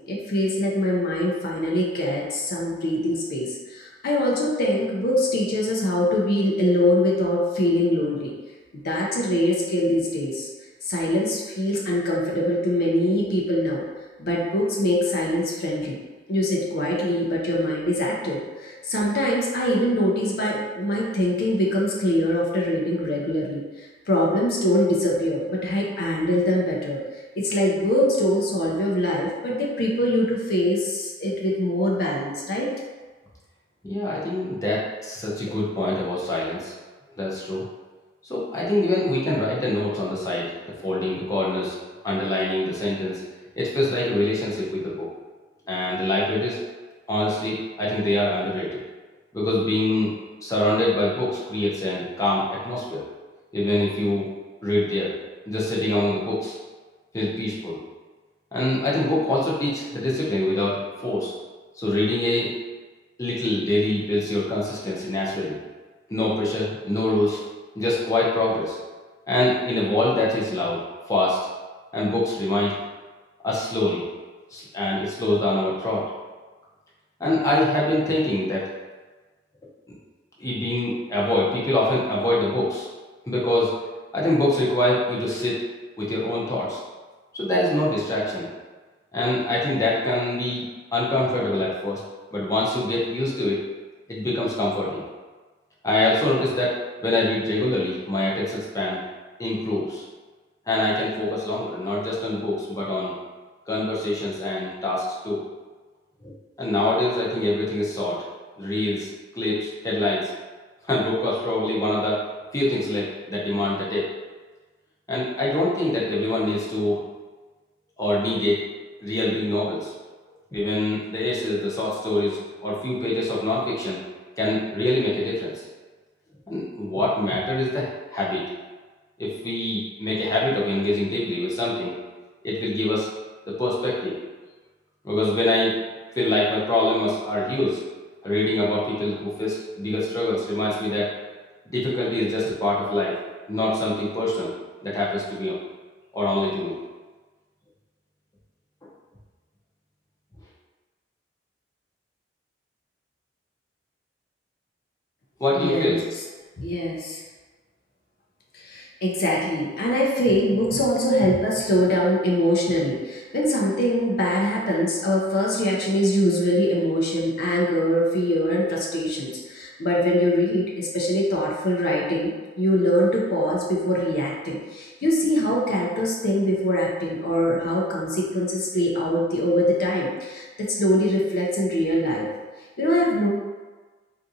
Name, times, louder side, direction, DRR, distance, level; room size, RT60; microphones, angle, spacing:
voice 1, 0.1-8.3 8.7-10.5 10.8-13.8 14.2-16.0 16.3-32.7 155.5-156.0 156.6-157.2 158.6-182.3 182.8-183.3, left 1 dB, 60° left, -3 dB, 0.5 m, -23 dB
voice 2, 33.8-36.7 37.2-37.6 38.3-41.8 42.0-43.2 43.6-45.1 45.7-46.6 47.1-48.8 49.3-50.1 50.4-53.0 53.5-54.3 54.6-55.1 55.5-56.6 57.1-57.8 58.5-61.3 61.8-62.5 63.2-65.6 66.1-67.4 67.7-68.8 69.3-71.4 71.9-72.8 73.4-74.1 74.5-76.0 77.2-78.6 80.4-82.9 83.3-83.7 84.1-85.6 86.0-86.8 87.3-88.5 89.1-90.6 90.9-92.0 92.3-93.6 94.1-95.0 95.8-99.0 99.4-100.0 100.7-103.1 103.7-105.4 106.2-106.3 106.6-108.2 108.6-110.3 110.9-112.2 112.5-114.1 115.1-117.0 118.0-118.7 119.0-119.9 120.5-124.0 124.4-125.6 126.5-128.4 129.2-131.9 132.4-133.1 133.5-134.1 135.0-135.7 136.1-137.8 138.2-141.1 141.7-143.1 143.5-144.5 144.8-145.6 146.1-146.8 148.8-148.9 155.4-156.0, left 1 dB, 20° left, -6 dB, 0.6 m, -24 dB
3.8 x 2.5 x 2.6 m, 1.3 s
head